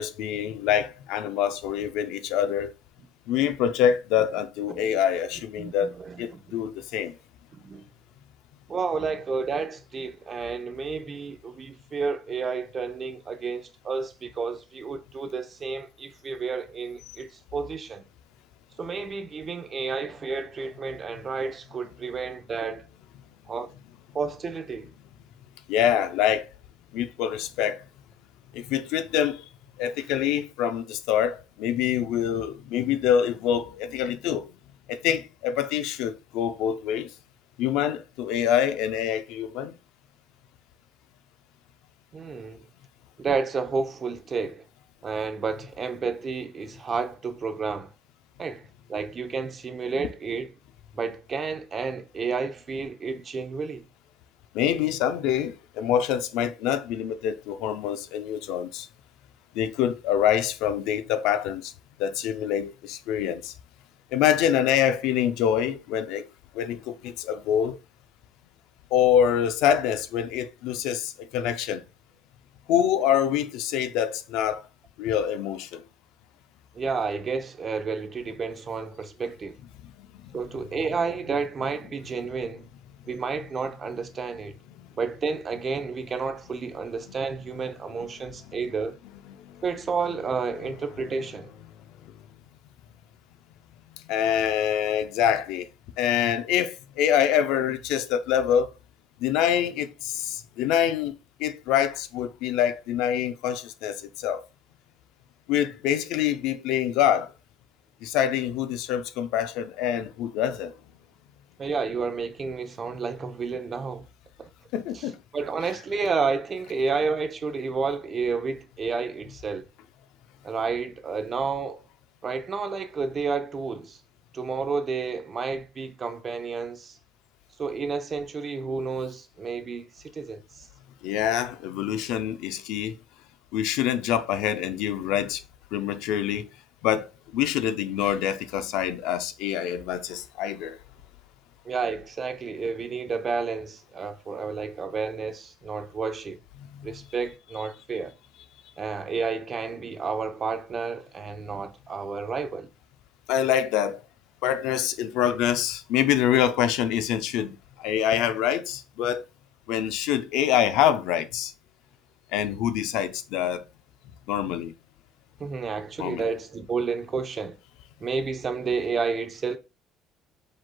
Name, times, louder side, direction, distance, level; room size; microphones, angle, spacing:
voice 1, 0.0-2.7 3.3-5.9 6.2-7.1 25.7-26.5 26.9-27.9 28.5-29.5 29.8-34.5 34.9-37.1 37.6-39.7 54.5-58.9 59.5-61.7 62.0-63.5 64.1-66.3 66.5-67.8 68.9-71.8 72.7-74.7 75.0-75.8 80.0-80.1 84.8-84.9 89.4-89.6 90.5-90.7 94.1-95.7 96.0-98.7 99.2-101.1 101.4-104.4 105.5-107.3 108.0-110.7 114.7-115.2 131.0-133.0 133.5-135.4 135.7-136.5 136.8-140.8 146.6-147.0 153.3-154.0 154.4-159.2 159.7-161.5 162.3-163.6 164.3-164.7 166.0-166.2, left 9 dB, 85° left, 0.5 m, -25 dB
voice 2, 4.7-5.0 5.6-6.6 7.6-7.8 8.7-18.0 18.8-22.9 23.5-23.7 24.1-24.9 42.1-42.6 43.2-44.6 45.0-47.9 48.4-48.6 48.9-50.5 50.9-53.9 76.7-79.6 80.3-82.7 83.1-84.6 84.9-89.0 89.6-91.5 111.6-114.1 114.4-114.5 114.9-119.7 120.4-121.8 122.2-124.0 124.3-127.0 127.6-129.9 130.1-130.7 141.6-146.4 146.8-148.1 148.8-152.7 165.4-167.6 168.0-169.6, right 5 dB, 40° right, 0.7 m, -31 dB
5.1 x 3.8 x 2.2 m
cardioid pair, 95°, 0 cm